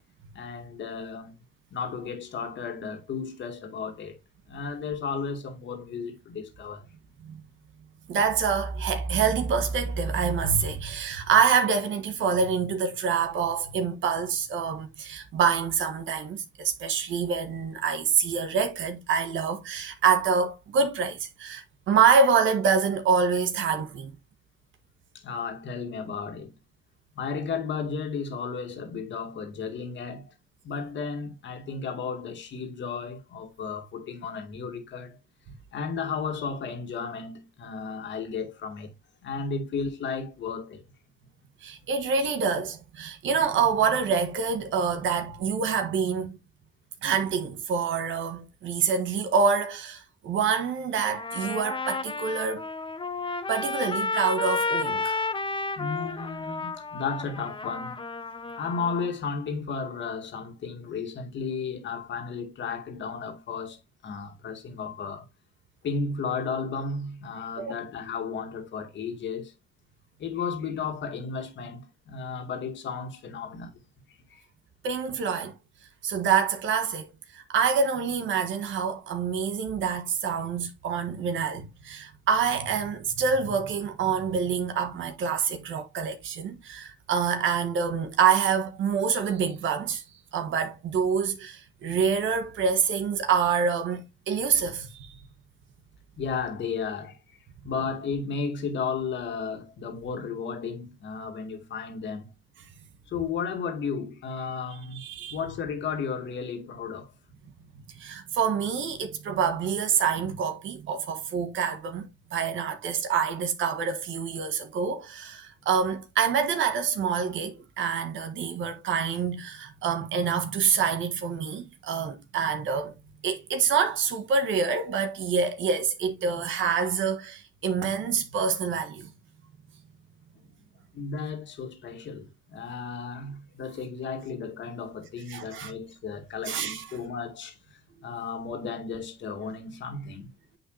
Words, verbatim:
and uh, not to get started uh, too stressed about it. Uh, there's always some more music to discover. That's a he- healthy perspective, I must say. I have definitely fallen into the trap of impulse um, buying sometimes, especially when I see a record I love at a good price. My wallet doesn't always thank me. Uh, tell me about it. My record budget is always a bit of a juggling act, but then I think about the sheer joy of uh, putting on a new record and the hours of enjoyment uh, I'll get from it, and it feels like worth it. It really does. You know, uh, what a record uh, that you have been hunting for uh, recently, or one that you are particular particularly proud of owning. Mm, that's a tough one. I'm always hunting for uh, something. Recently, I finally tracked down a first uh, pressing of a Pink Floyd album uh, that I have wanted for ages. It was a bit of an investment, uh, but it sounds phenomenal. Pink Floyd. So that's a classic. I can only imagine how amazing that sounds on vinyl. I am still working on building up my classic rock collection, uh, and um, I have most of the big ones, uh, but those rarer pressings are um, elusive. Yeah, they are. But it makes it all uh, the more rewarding uh, when you find them. So, what about you? Um, what's the record you're really proud of? For me, it's probably a signed copy of a folk album by an artist I discovered a few years ago. Um, I met them at a small gig and uh, they were kind um, enough to sign it for me. Um, and um it, it's not super rare, but yeah, yes, it uh, has uh, immense personal value. That's so special. Uh, that's exactly the kind of a thing that makes uh, collecting so much uh, more than just uh, owning something.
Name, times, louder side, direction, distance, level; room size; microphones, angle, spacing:
voice 1, 0.3-1.3 1.7-4.2 4.5-6.8 25.1-26.5 27.2-30.3 30.6-35.2 35.7-38.9 39.2-40.8 55.8-58.0 58.6-65.3 65.8-69.5 70.2-73.7 74.1-74.4 96.2-97.2 97.6-102.3 103.1-105.0 105.3-107.1 126.3-126.5 130.9-140.3, left 5 dB, 65° left, 2.2 m, -34 dB
voice 2, 8.1-24.1 41.6-46.4 47.0-52.6 53.5-55.2 67.6-67.7 74.8-75.5 76.0-90.0 90.3-95.1 104.9-105.4 108.0-122.9 123.2-129.1 135.3-135.7 136.5-136.9, right 6 dB, 75° right, 1.6 m, -26 dB
Trumpet, 51.1-59.1, left 3 dB, 25° left, 1.0 m, -32 dB
9.7 x 3.2 x 3.3 m
cardioid pair, 90°, 20 cm